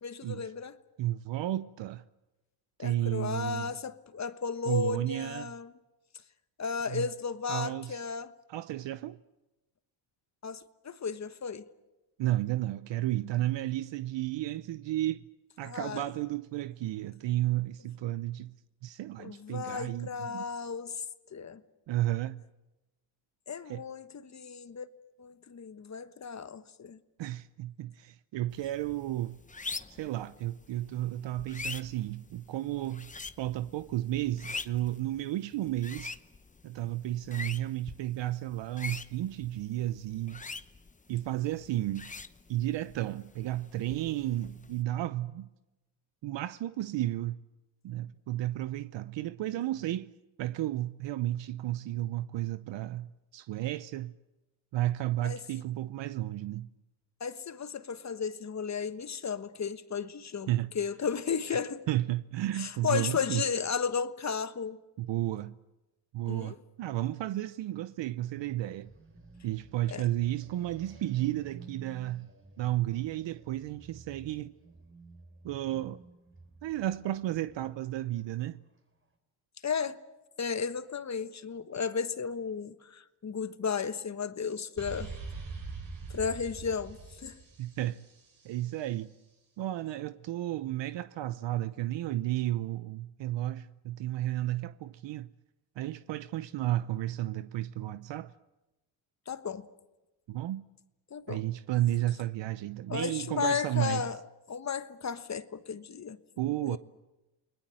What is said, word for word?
Me ajuda a Em, lembrar? em volta É a tem Croácia, a Polônia, Polônia, a Eslováquia. Aus... Áustria, você já foi? Áustria, já foi, já foi. Não, ainda não. Eu quero ir. Tá na minha lista de ir antes de acabar Ai, tudo por aqui. Eu tenho esse plano de, de, sei lá, de pegar vai e. pra Áustria. Aham. É É, muito lindo, é muito lindo. Vai pra Áustria. eu quero, sei lá, eu, eu, tô, eu tava pensando assim, tipo, como falta poucos meses, eu- no meu último mês, eu tava pensando em realmente pegar, sei lá, uns vinte dias e, e fazer assim, ir diretão, pegar trem e dar o máximo possível, né, pra poder aproveitar. Porque depois eu não sei, vai que eu realmente consigo alguma coisa para Suécia, vai acabar que fica Mas, um pouco mais longe, né? aí se você for fazer esse rolê aí, me chama, que a gente pode ir junto, porque eu também quero. Ou a gente Vamos sim. pode alugar um carro. Boa, Hum? boa. Ah, vamos fazer sim, gostei, gostei da ideia. A gente pode fazer isso como uma despedida daqui da, da Hungria e depois a gente segue ó, as próximas etapas da vida, né? É, é, exatamente. Um- é, vai ser um, um goodbye, assim, um adeus pra, pra região. É isso aí. Bom, Ana, eu tô mega atrasado aqui, eu nem olhei o, o relógio. Eu tenho uma reunião daqui a pouquinho. A gente pode continuar conversando depois pelo WhatsApp, tá Tá bom, bom? tá Aí a gente bom. planeja essa viagem aí Ou a também e gente conversa mais. marca, ou marca um café qualquer dia. Boa.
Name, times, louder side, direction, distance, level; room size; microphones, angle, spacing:
voice 1, 0.0-0.7 2.8-5.7 6.6-8.3 10.4-11.6 15.6-16.1 19.2-21.0 21.3-21.6 23.5-24.9 25.2-27.0 55.2-55.4 57.2-60.5 60.7-61.8 62.5-64.8 66.3-66.6 69.9-70.1 79.6-80.0 80.4-85.1 86.1-87.4 99.3-99.7 101.1-101.4 102.9-104.2 104.5-106.2 106.6-106.8, left 6 dB, 35° left, 1.3 m, -34 dB
voice 2, 1.0-2.0 2.8-3.7 4.7-5.5 6.9-7.1 7.5-8.0 8.5-9.2 12.2-15.3 15.6-18.5 18.8-20.4 21.9-22.4 23.7-23.8 27.2-29.4 29.9-33.1 33.4-36.1 36.6-40.4 41.1-42.1 42.5-45.5 46.2-47.4 47.8-50.1 50.4-54.1 54.7-56.7 60.5-60.7 61.9-63.4 65.0-65.5 66.1-68.9 69.4-72.3 72.6-74.5 75.4-76.0 76.6-78.6 87.6-88.0 88.4-89.1 89.6-95.3 95.8-98.3 100.3-100.6 101.3-104.0 106.4-106.8, right 14 dB, 65° right, 0.8 m, -33 dB
sound 1, 28.5-44.8, left 4 dB, 15° left, 0.9 m, -45 dB
sound 2, 68.3-79.1, right 3 dB, 25° right, 3.7 m, -54 dB
sound 3, 84.8-88.5, right 4 dB, 45° right, 5.3 m, -42 dB
29.5 x 20.5 x 7.7 m
cardioid pair, 85°, 46 cm